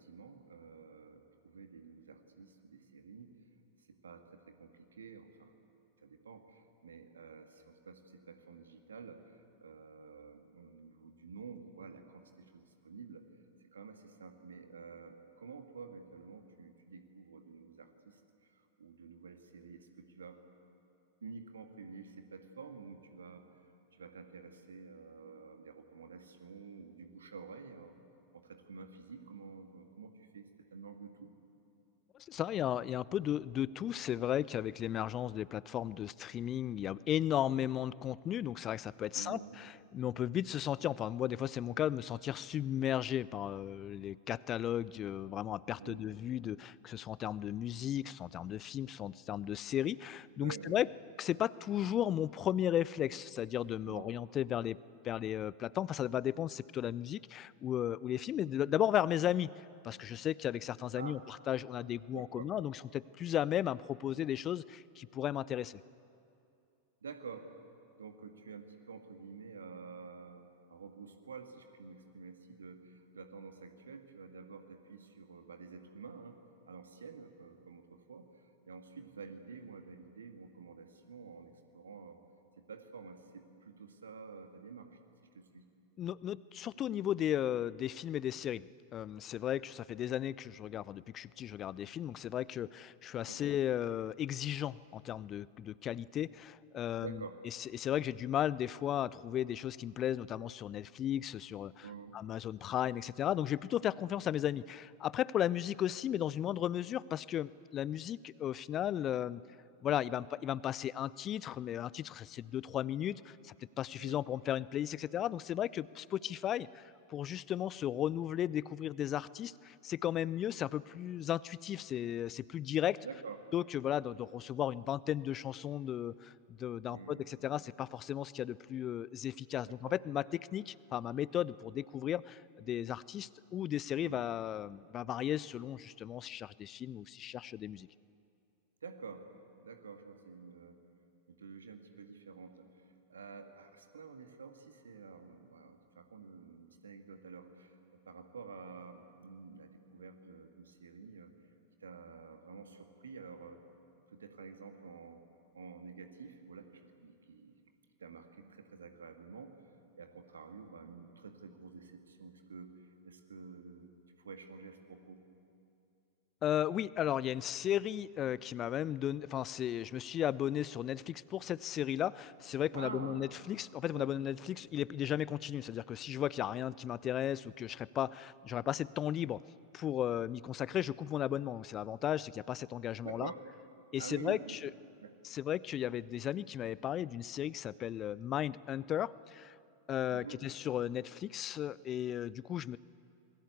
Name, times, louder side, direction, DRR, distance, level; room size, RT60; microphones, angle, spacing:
voice 1, 0.0-3.3 3.9-5.5 6.0-9.2 9.6-13.2 13.7-18.2 18.5-20.4 21.2-23.5 23.9-27.9 28.3-31.3 39.1-39.6 45.8-46.0 50.4-50.8 53.9-54.1 61.0-61.2 62.1-62.5 67.0-67.5 67.9-70.4 70.7-76.4 76.7-78.3 78.6-82.2 82.6-85.0 85.3-85.7 93.3-93.4 97.0-97.3 101.8-102.2 109.9-110.0 114.0-114.2 123.0-123.4 126.9-127.2 129.6-130.0 134.0-134.3 138.8-139.3 139.6-140.8 141.3-142.6 143.1-147.8 148.1-151.3 151.8-153.6 153.9-155.2 155.5-157.6 158.0-159.5 159.9-163.9 164.2-165.2 172.7-173.2 173.9-174.1 183.0-183.4 184.0-184.6 185.0-185.1 190.1-190.4, right 5 dB, 70° right, 6 dB, 2.1 m, -49 dB
voice 2, 32.3-50.9 51.2-54.8 55.0-65.8 86.0-97.2 97.6-101.9 102.1-109.4 109.8-116.8 117.1-123.1 123.5-130.3 130.5-137.9 166.4-179.4 179.7-183.3 183.9-184.7 185.2-189.5 189.9-192.8, left 11 dB, 30° left, 21 dB, 0.5 m, -35 dB
26.5 x 21.5 x 8.3 m, 2.6 s
figure-of-eight pair, 90°, 0 cm